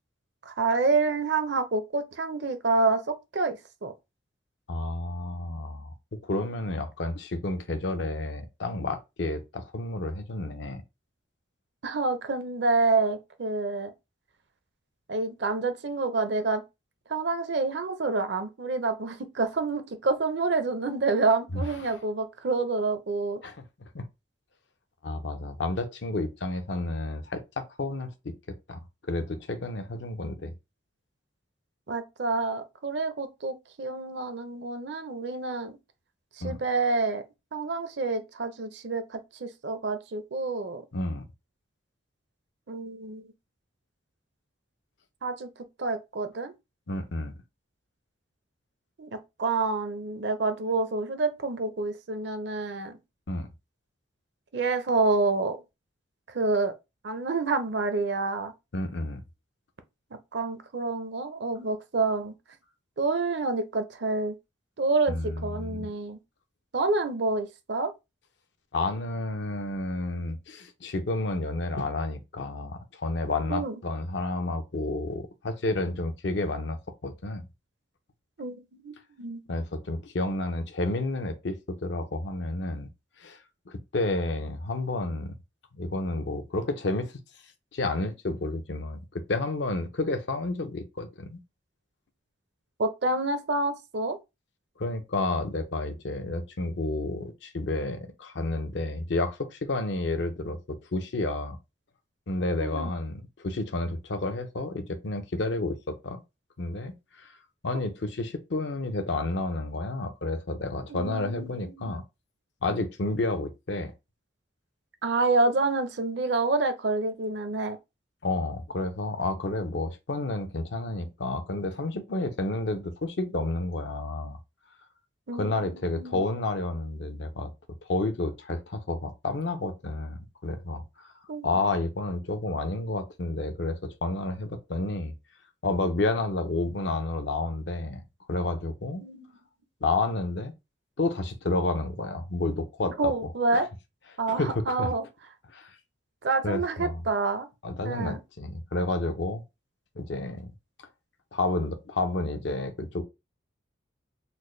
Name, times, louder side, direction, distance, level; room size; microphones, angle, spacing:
voice 1, 0.5-3.6 3.8-3.9 11.8-13.9 15.1-16.6 17.1-23.4 31.9-35.8 36.4-37.2 37.5-40.8 42.7-43.2 45.2-45.5 45.8-46.5 49.0-49.1 49.4-53.0 54.5-55.6 56.3-56.7 57.0-58.5 60.3-62.3 63.0-64.3 64.8-66.2 66.7-67.9 73.5-73.8 78.4-79.4 92.8-94.2 102.6-102.9 110.9-111.9 115.0-117.8 125.3-126.2 131.3-131.5 139.0-139.3 143.0-143.7 144.2-145.0 146.2-147.5 147.8-148.2, right 3 dB, 60° right, 0.6 m, -28 dB
voice 2, 4.7-10.8 21.5-22.0 23.4-23.6 23.9-24.1 25.0-28.1 28.5-30.5 36.4-36.6 40.9-41.2 46.9-47.3 53.3-53.5 58.7-59.2 65.1-65.9 68.7-77.5 79.5-82.9 83.2-83.4 83.7-85.3 85.8-87.1 87.7-89.0 89.3-91.4 94.8-101.6 102.3-106.2 106.6-107.3 107.6-112.0 112.6-113.9 118.2-124.4 125.3-127.5 127.9-131.1 131.4-135.1 135.6-138.0 138.3-139.0 139.8-140.5 141.0-143.1 143.5-143.6 144.3-144.9 145.5-145.7 146.4-147.0 147.6-149.4 150.0-150.5 151.3-153.0, left 2 dB, 65° left, 0.6 m, -30 dB
4.2 x 2.1 x 3.2 m
head